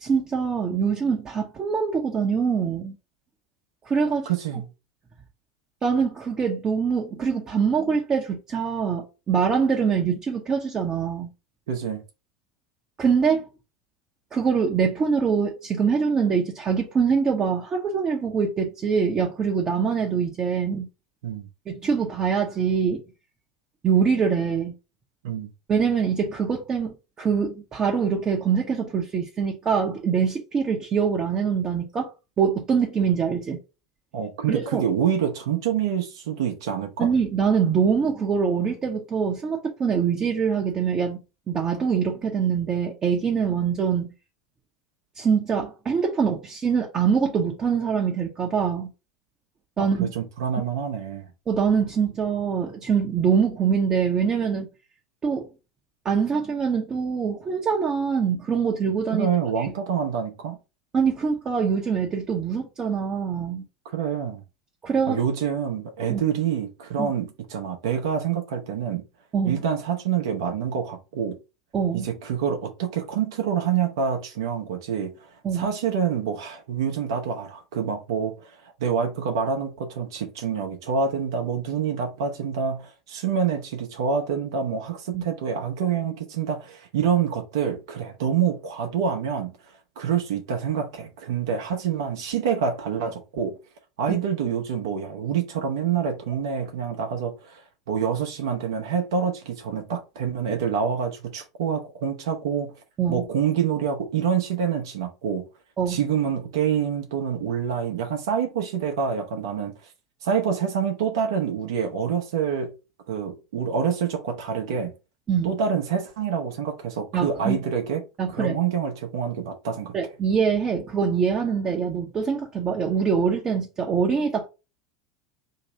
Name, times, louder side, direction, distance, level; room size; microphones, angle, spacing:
voice 1, 0.0-3.0 3.9-4.3 5.8-11.3 13.0-13.4 14.3-20.9 21.7-23.0 23.8-24.7 25.7-32.1 32.4-33.6 34.5-34.8 37.0-41.2 41.5-44.1 45.2-48.9 49.8-50.1 51.5-54.7 55.2-55.5 56.0-59.3 60.9-63.6 64.8-65.2 66.1-66.2 67.0-67.1 69.3-69.6 71.7-72.1 75.4-75.7 85.1-85.2 94.1-94.2 103.0-103.2 105.8-106.0 115.3-115.5 117.1-117.6 118.2-118.5 119.9-124.5, right 6 dB, 30° right, 0.9 m, -24 dB
voice 2, 4.3-4.7 11.7-12.0 21.2-21.5 25.2-25.5 34.1-37.1 49.8-51.2 59.1-60.6 63.8-64.4 65.1-69.0 69.4-71.4 71.9-89.6 90.0-93.5 94.0-102.7 103.1-105.4 105.9-109.7 110.2-112.7 113.1-114.9 115.4-118.0 118.3-119.9, right 7 dB, 65° right, 0.8 m, -27 dB
2.9 x 2.8 x 4.4 m
figure-of-eight pair, 75°, 2 cm